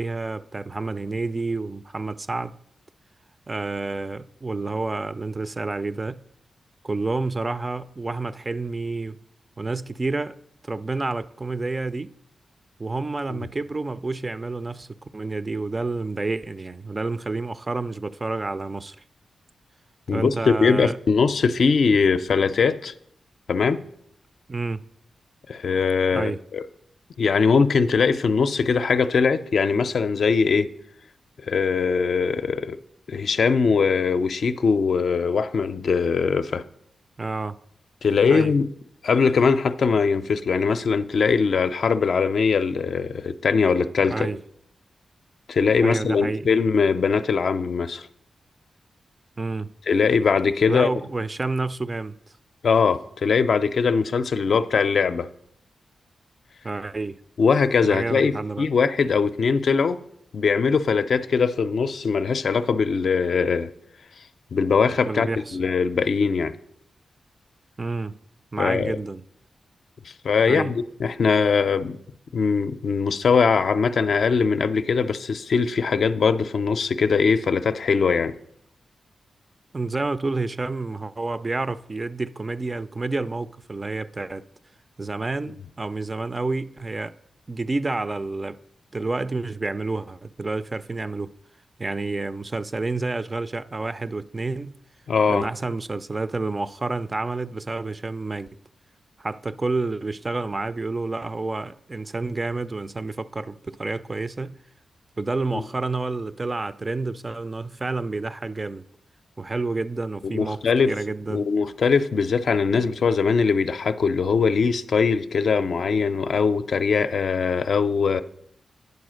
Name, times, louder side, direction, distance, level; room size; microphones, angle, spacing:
voice 1, 0.0-2.6 3.5-6.2 6.8-9.2 9.6-10.4 10.6-12.1 12.8-19.0 20.1-21.0 24.5-24.8 26.1-26.4 37.2-37.6 38.3-38.5 44.1-44.4 45.8-46.5 49.4-49.7 50.7-52.1 56.6-57.2 57.8-58.7 65.1-65.6 67.8-68.1 68.5-69.2 70.5-70.7 79.7-84.4 85.0-87.1 87.5-88.6 88.9-91.3 91.8-94.7 95.3-98.5 99.2-104.6 105.2-108.9 109.4-110.6 110.9-111.5, right 3 dB, 30° right, 0.4 m, -29 dB
voice 2, 20.1-22.9 23.5-23.8 25.5-26.6 27.2-30.7 31.4-32.8 33.1-36.6 38.0-38.7 39.0-44.3 45.5-48.1 49.9-50.9 52.6-55.3 57.4-60.0 60.3-63.7 64.5-66.5 68.6-69.0 70.1-72.0 72.3-78.4 95.1-95.5 105.5-105.6 110.2-110.9 111.3-118.2, left 5 dB, 65° left, 0.4 m, -21 dB
9.4 x 4.8 x 6.3 m
cardioid pair, 90°, 0 cm